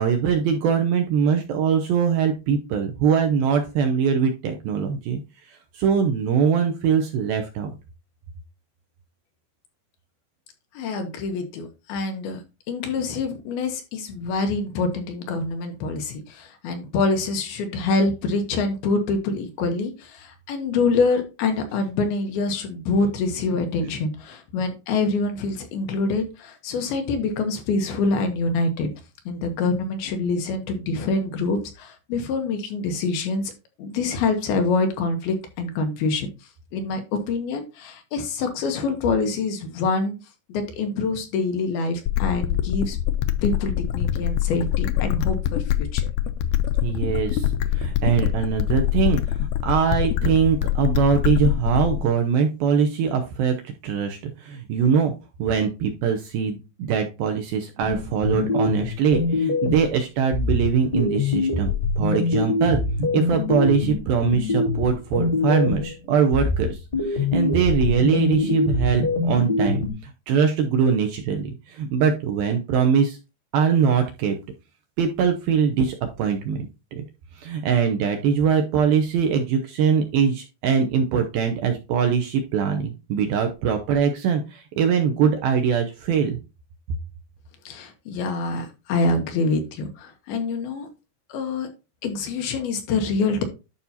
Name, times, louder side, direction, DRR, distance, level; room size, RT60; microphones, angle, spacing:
voice 1, 0.0-5.2 5.7-7.7 46.8-55.1 55.4-62.8 63.1-73.2 73.5-74.4 75.0-76.7 76.9-77.1 77.4-86.4, right 7 dB, 75° right, 4 dB, 2.2 m, -22 dB
voice 2, 10.7-12.4 12.7-28.9 29.3-33.5 33.8-36.3 36.7-40.1 40.5-43.0 43.4-46.0 87.7-90.9 91.3-91.7 92.0-93.4, left 3 dB, 75° left, 6 dB, 2.6 m, -25 dB
sound 1, 42.1-52.1, left 12 dB, 90° left, 2.2 m, -24 dB
sound 2, 57.8-59.9 60.3-65.9 66.3-69.9, left 3 dB, 15° left, 1.5 m, -24 dB
11.5 x 5.4 x 2.8 m, 0.28 s
omnidirectional pair, 5.0 m